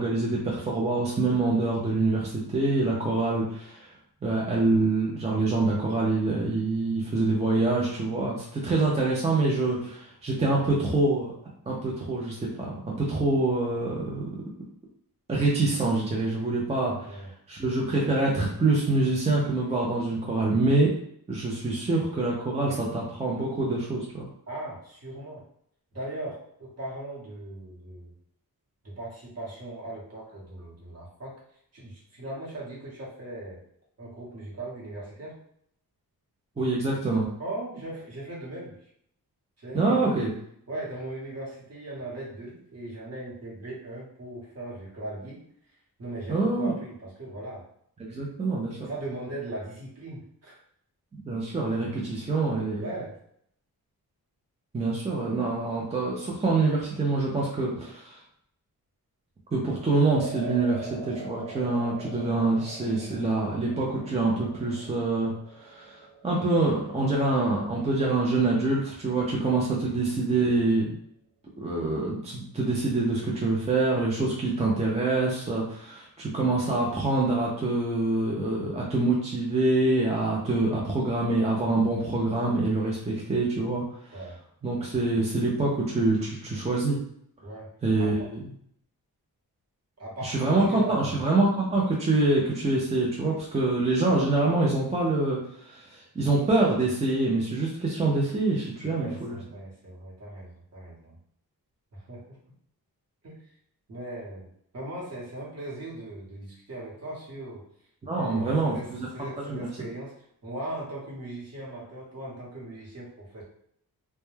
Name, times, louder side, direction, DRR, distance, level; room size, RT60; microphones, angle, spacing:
voice 1, 0.0-3.9 4.2-11.3 11.7-14.4 15.3-20.9 21.3-24.3 36.6-37.3 39.7-40.3 46.3-46.8 48.1-48.9 51.1-52.8 54.7-58.2 59.5-65.3 65.6-70.9 71.6-84.1 84.6-87.0 87.8-88.4 90.2-99.4 108.1-109.7, right 2 dB, 20° right, -4 dB, 0.3 m, -25 dB
voice 2, 16.8-17.3 24.5-25.4 25.9-28.1 28.8-31.3 31.7-33.6 34.0-35.3 37.4-38.9 39.6-40.2 40.7-45.4 46.0-47.6 48.8-50.6 52.8-53.2 69.8-69.9 84.1-84.4 87.4-88.3 90.0-91.1 98.8-101.1 101.9-102.4 103.2-103.5 103.9-104.5 104.7-107.6 108.1-110.1 110.4-113.4, right 1 dB, 40° right, -5 dB, 0.9 m, -39 dB
sound 1, 60.1-68.5, right 3 dB, 85° right, 0.6 m, -42 dB
2.2 x 2.1 x 3.1 m, 0.69 s
wide cardioid pair, 165°, 38 cm